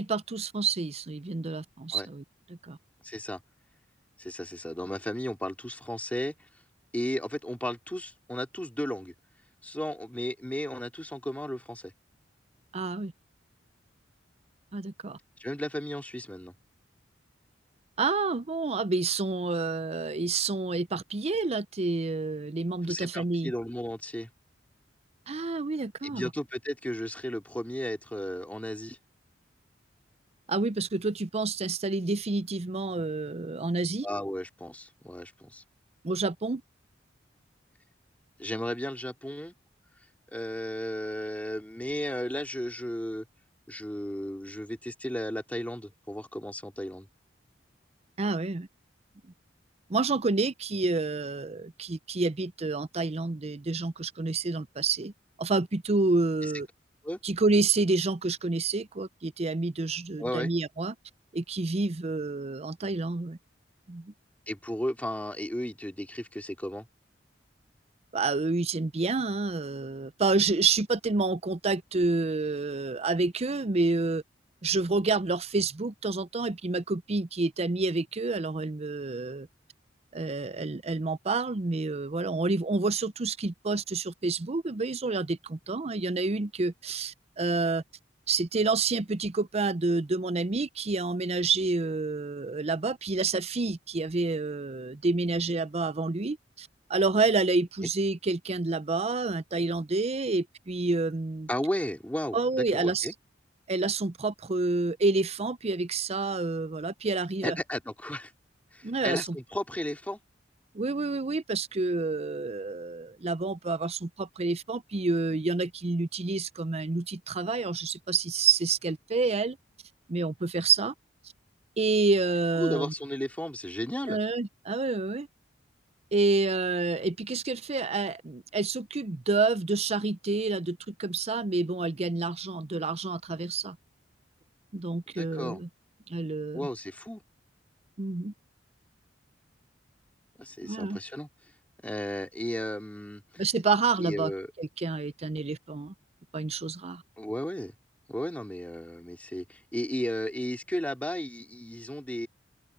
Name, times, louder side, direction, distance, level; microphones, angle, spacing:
voice 1, 0.0-2.2 2.6-2.8 12.7-13.1 14.7-15.2 18.0-23.5 25.3-26.3 30.5-34.1 36.0-36.6 48.2-48.7 49.9-55.1 55.4-56.7 57.2-61.0 61.3-63.4 63.9-64.1 68.1-74.2 74.6-79.5 80.1-87.8 88.3-101.5 102.3-103.1 103.7-107.6 108.8-109.2 110.7-119.6 120.1-120.9 121.8-122.9 124.1-125.3 126.1-133.8 134.7-135.7 136.1-136.7 138.0-138.3 140.6-141.0 143.4-144.3 144.6-145.9 146.3-147.0, right 3 dB, 35° right, 0.6 m, -28 dB
voice 2, 3.0-3.4 4.2-6.3 6.9-9.1 9.6-11.9 15.4-16.5 22.8-24.3 26.0-29.0 34.0-35.6 38.4-39.6 40.3-43.3 43.7-47.1 56.4-56.5 57.0-57.2 60.2-60.5 64.5-66.9 97.8-97.9 101.5-103.1 107.4-108.3 108.7-110.2 122.6-124.2 135.2-135.6 136.5-137.2 140.4-141.3 141.8-143.4 144.0-144.5 147.2-147.7 148.1-152.3, equal, 10° left, 3.4 m, -34 dB
head